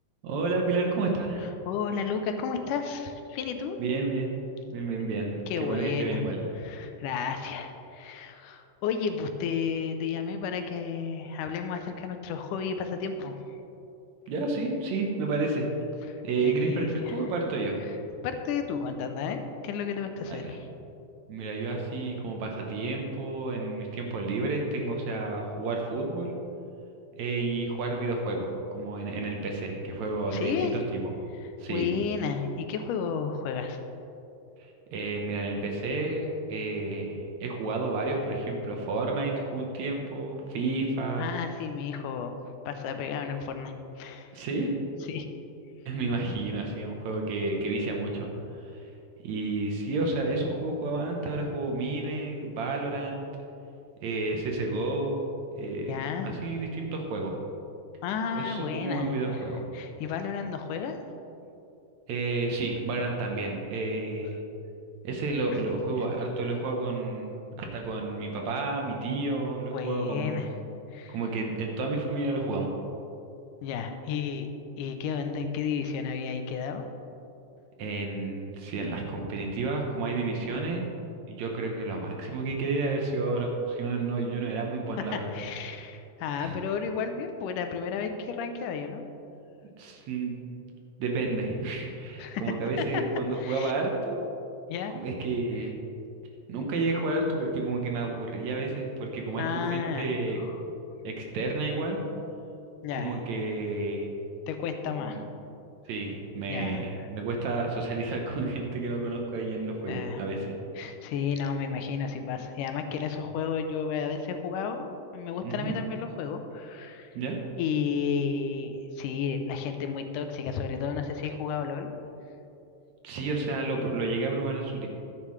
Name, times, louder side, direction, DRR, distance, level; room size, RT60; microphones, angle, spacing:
voice 1, 0.2-1.5 3.8-4.4 4.7-6.5 14.3-15.7 16.2-17.8 20.3-20.6 21.3-26.4 27.2-31.0 31.6-31.9 34.6-41.3 44.3-44.7 45.9-48.3 48.6-48.8 49.2-53.2 54.0-55.2 55.6-56.0 56.2-57.4 58.4-59.6 62.1-64.4 65.0-70.5 71.1-72.7 77.8-80.8 81.3-85.3 86.4-86.5 89.8-90.4 91.0-94.2 94.9-95.7 96.5-100.4 101.0-102.0 102.9-104.1 105.0-105.2 105.9-110.6 115.4-115.8 117.1-117.4 123.0-124.9, right 3 dB, 70° right, 1 dB, 2.2 m, -31 dB
voice 2, 1.7-3.8 5.5-6.2 6.6-13.3 16.1-17.2 18.2-20.7 30.3-30.7 31.4-33.8 41.2-42.4 42.7-44.4 45.0-45.3 55.9-56.3 58.0-59.4 59.7-61.0 65.5-65.6 69.7-70.5 70.9-71.2 73.6-74.5 74.8-76.9 85.1-89.0 92.2-92.5 93.4-93.7 94.7-94.9 99.4-100.6 102.8-103.3 104.5-105.2 106.5-107.1 109.9-110.2 110.8-117.2 117.6-121.9, left 6 dB, 85° left, 7 dB, 2.2 m, -32 dB
13.0 x 9.4 x 3.2 m, 2.8 s
omnidirectional pair, 3.6 m